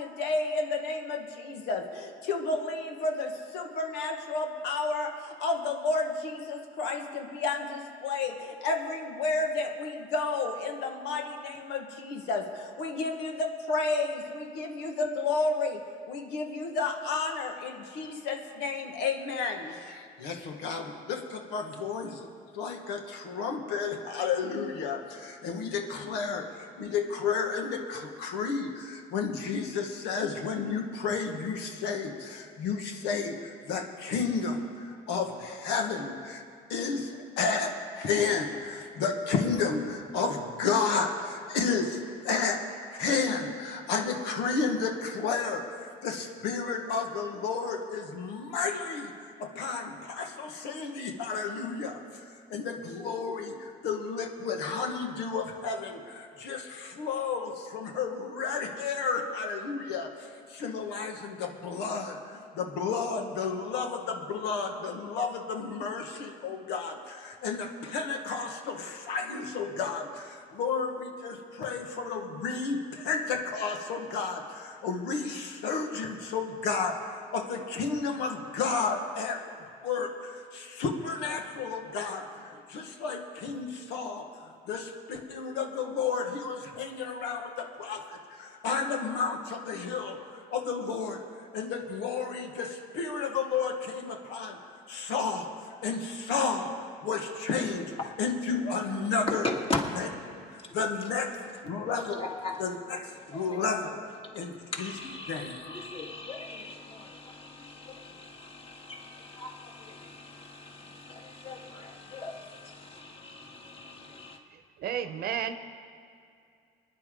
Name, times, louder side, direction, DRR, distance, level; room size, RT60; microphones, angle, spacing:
voice 1, 0.0-15.8 16.1-36.4 36.7-42.6 42.9-79.4 79.8-91.2 91.5-97.9 98.2-99.4 100.5-101.3 101.6-102.2 102.6-104.0 104.3-104.9 105.3-105.6, left 4 dB, 90° left, 3 dB, 1.7 m, -32 dB
voice 2, 99.3-99.8 100.2-100.8 101.9-102.6 103.2-103.8 104.2-114.4, left 3 dB, 35° left, 0 dB, 2.3 m, -39 dB
voice 3, 114.5-115.5, right 9 dB, 65° right, 10 dB, 0.9 m, -33 dB
25.0 x 10.5 x 3.9 m, 2.4 s
cardioid pair, 110°, 17 cm